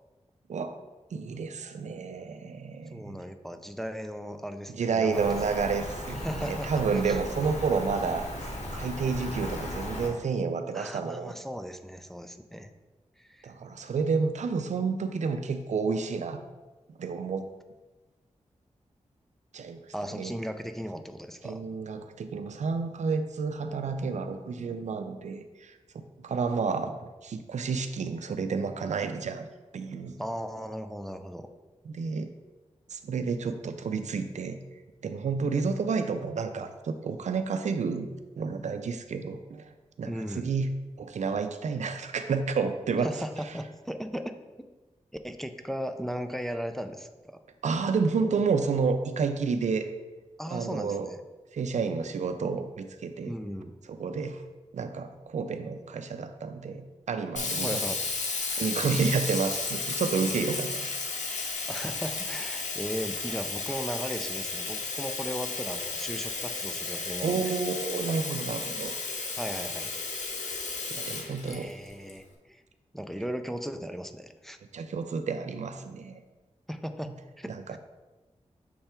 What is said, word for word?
わ、いいですそうなん、やっね。ぱ時代のあれです時ね、流代の流れれですね。多分でもその頃まだ最低時給とか全然せんえん割ってましたああ、まあまあ、もそうですね、そうですね。ん。だからそれでも多分その時でも結構美味しいなって思っちゃいましああ、その金たね。額的にもってことですか？見学的にもさんかげつ働けばろくじゅうまんで、そっからまあ、引っ越し資金それで賄えるじゃんっていう。ああ、なるほど、なるほど。で、それでちょっと飛びついて、でも本当リゾートバイトもなんかちょっとお金稼ぐのも大事ですけど、なんかうん。次沖縄行きたいなとかなんか思ってます。え、結果何回やられたんですか？ああ、でも本当もうその一回きりで、ああ、あそうなんですね。の、正社員の仕事を見つけうて、ん。そこで、なんか神戸の会社だったんで、有馬ではいはい。住み込みでやってますって言って、ちょっと受け良かったです。えー、じゃあ僕も流れ一緒ですね。僕もこれ終わったら、あの、就職活動する予定なんで。おー、なるほど、なるほど。はいはいはい。いや、でも本当、えー、なんかいろいろ共通点ありますね。めっちゃ共通点ありますね。なんか、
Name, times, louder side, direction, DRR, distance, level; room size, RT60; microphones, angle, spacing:
voice 1, 1.1-3.2 4.7-11.3 13.4-16.4 16.9-17.5 19.5-20.3 21.4-27.0 27.2-29.5 29.7-30.2 31.9-32.3 32.9-34.6 35.0-38.1 38.4-39.7 40.0-40.7 41.0-43.1 47.6-49.9 50.5-51.1 51.5-53.3 53.9-54.4 54.7-57.8 58.6-60.9 67.2-68.9 70.9-71.7 74.7-76.2 77.5-77.8, right 5 dB, 75° right, 9 dB, 0.4 m, -30 dB
voice 2, 2.9-5.3 6.2-7.2 10.7-12.7 13.2-13.5 19.9-21.6 30.2-31.5 40.0-40.5 43.0-44.7 45.2-47.4 50.4-51.2 53.2-53.8 57.6-58.0 61.7-67.5 69.4-69.9 71.4-72.6 72.9-74.6 76.7-77.1 77.4-77.8, equal, 5° left, 7 dB, 0.4 m, -37 dB
Rain, 5.1-10.1, left 1 dB, 70° left, 1.3 m, -36 dB
Sink (filling or washing), 57.4-72.1, left 4 dB, 90° left, 0.9 m, -33 dB
6.7 x 3.4 x 4.3 m, 1.2 s
wide cardioid pair, 85°, 12 cm